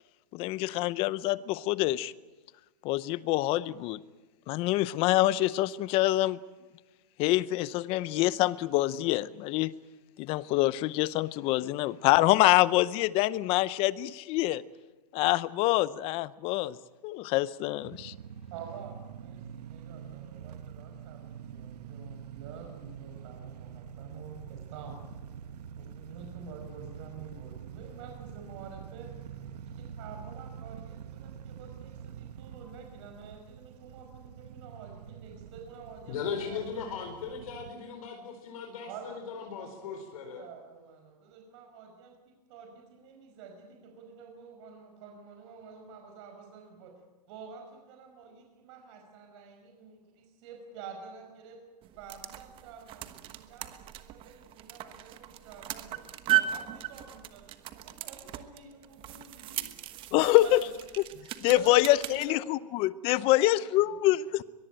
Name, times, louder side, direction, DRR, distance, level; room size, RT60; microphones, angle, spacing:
voice 1, 0.3-2.1 2.8-4.0 4.5-6.4 7.2-9.7 10.2-14.6 15.1-16.8 17.0-18.1 60.1-60.6 61.4-64.4, left 17 dB, 25° left, 18 dB, 0.7 m, -26 dB
sound 1, 17.8-37.7, right 8 dB, 70° right, 1.2 m, -45 dB
voice 2, 18.5-25.0 25.8-29.1 29.7-36.6 38.9-39.2 39.6-39.8 40.2-46.9 47.3-51.6 52.0-56.0 56.3-59.6 60.1-60.7 61.5-62.7 63.2-63.5 63.8-64.0, right 5 dB, 45° right, 2 dB, 5.3 m, -48 dB
voice 3, 36.1-40.4, left 6 dB, 55° left, 4 dB, 4.4 m, -38 dB
sound 2, 51.8-62.3, right 14 dB, 25° right, 1.3 m, -36 dB
22.5 x 22.0 x 9.0 m, 1.2 s
hypercardioid pair, 150°, 21 cm